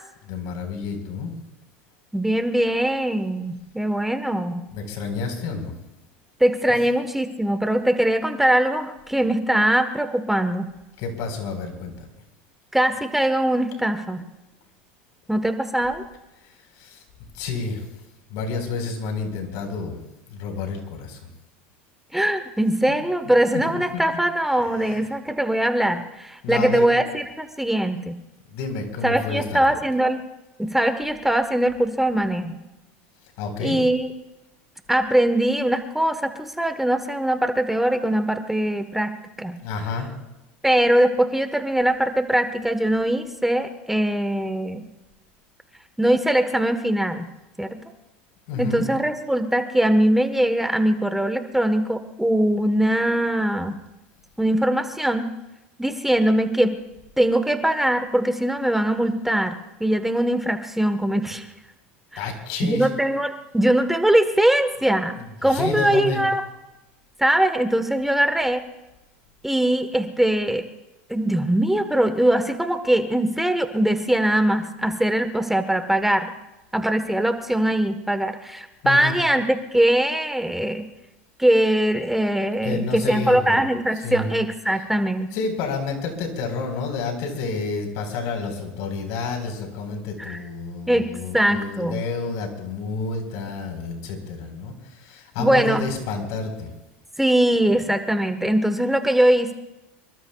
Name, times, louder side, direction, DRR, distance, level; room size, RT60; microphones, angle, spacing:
voice 1, 0.2-1.3 4.7-5.7 6.7-6.8 11.0-12.1 16.4-17.0 17.3-17.8 18.3-20.0 20.3-21.3 22.9-23.0 23.2-24.0 24.6-25.0 26.4-26.9 28.5-29.8 33.4-33.8 39.6-40.1 48.5-48.8 62.2-62.9 65.1-66.2 78.8-79.1 82.6-83.6 84.0-84.3 85.3-96.7, left 4 dB, 65° left, 4 dB, 4.3 m, -30 dB
voice 2, 2.1-4.7 6.4-10.7 12.7-14.2 15.3-16.0 22.1-28.2 29.0-30.2 30.6-32.6 33.6-34.1 34.9-39.1 39.4-39.6 40.6-44.8 46.0-47.3 47.6-47.8 48.6-53.8 54.4-55.3 55.8-56.8 57.2-61.5 62.1-62.2 62.6-66.4 67.2-68.6 69.4-70.7 71.1-76.3 76.7-80.9 81.4-85.3 90.2-90.4 90.9-92.0 95.4-95.8 97.2-99.5, right 1 dB, 5° right, 8 dB, 1.2 m, -21 dB
25.5 x 22.5 x 2.3 m, 0.98 s
hypercardioid pair, 90°, 6 cm